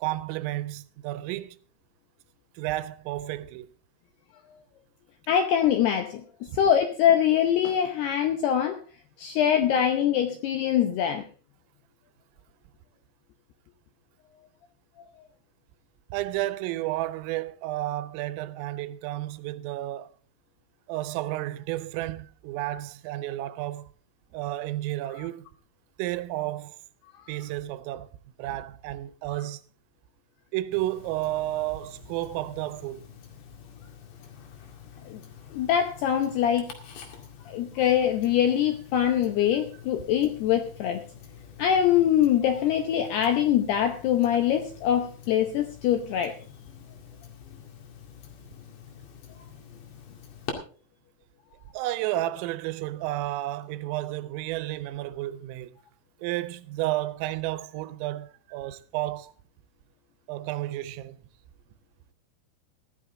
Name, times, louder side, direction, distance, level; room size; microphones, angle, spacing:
voice 1, 0.0-1.6 2.6-3.7 6.5-6.6 16.1-20.1 20.9-23.9 24.3-25.5 26.0-26.8 27.3-28.1 28.4-29.6 30.5-33.1 51.7-55.7 56.2-59.3 60.3-61.2, right 15 dB, 90° right, 3.4 m, -32 dB
voice 2, 5.3-6.2 6.5-8.8 9.2-11.2 35.1-35.2 35.5-36.7 37.5-41.0 41.6-46.4, left 9 dB, 80° left, 2.4 m, -23 dB
Tick-tock, 30.7-50.5, left 7 dB, 65° left, 4.2 m, -46 dB
15.0 x 13.0 x 3.8 m
omnidirectional pair, 5.8 m